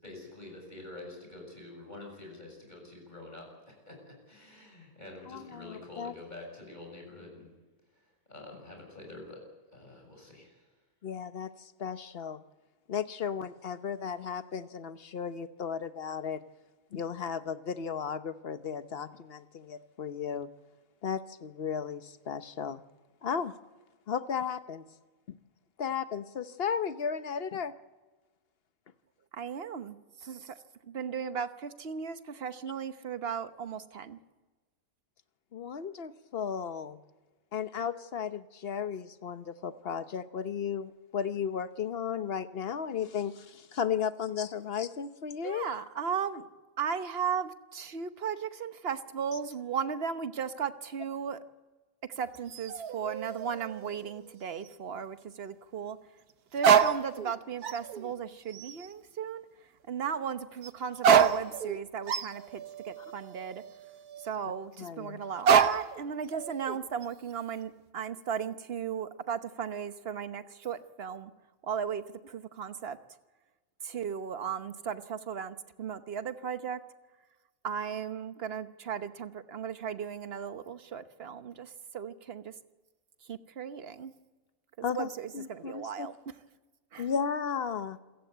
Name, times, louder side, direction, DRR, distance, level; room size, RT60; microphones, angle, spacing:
voice 1, 0.0-7.5 7.9-8.0 8.3-9.4 9.7-10.6, left 2 dB, 30° left, 1 dB, 7.1 m, -47 dB
voice 2, 5.3-6.1 11.0-12.4 12.9-16.4 16.9-20.5 21.0-22.8 23.2-23.5 24.1-24.8 25.3-25.4 25.8-27.7 35.5-37.0 37.5-45.7 64.8-65.2 84.8-85.1 85.3-86.1 87.0-88.0, left 7 dB, 45° left, 11 dB, 1.1 m, -35 dB
voice 3, 29.3-30.6 30.9-34.2 45.4-46.5 46.8-51.4 52.1-56.0 56.5-59.5 59.9-63.6 64.2-71.3 71.6-73.0 73.8-76.8 77.6-82.5 83.2-84.1 84.9-86.1 86.9-87.1, right 7 dB, 45° right, 11 dB, 1.1 m, -36 dB
sound 1, 52.3-54.4 54.7-54.8 56.6-57.3 57.6-58.1 58.5-58.9 60.6-60.7 61.0-64.3 65.5-66.0 66.3-67.1, right 7 dB, 85° right, 1.5 m, -27 dB
27.5 x 16.0 x 8.1 m, 1.3 s
omnidirectional pair, 1.6 m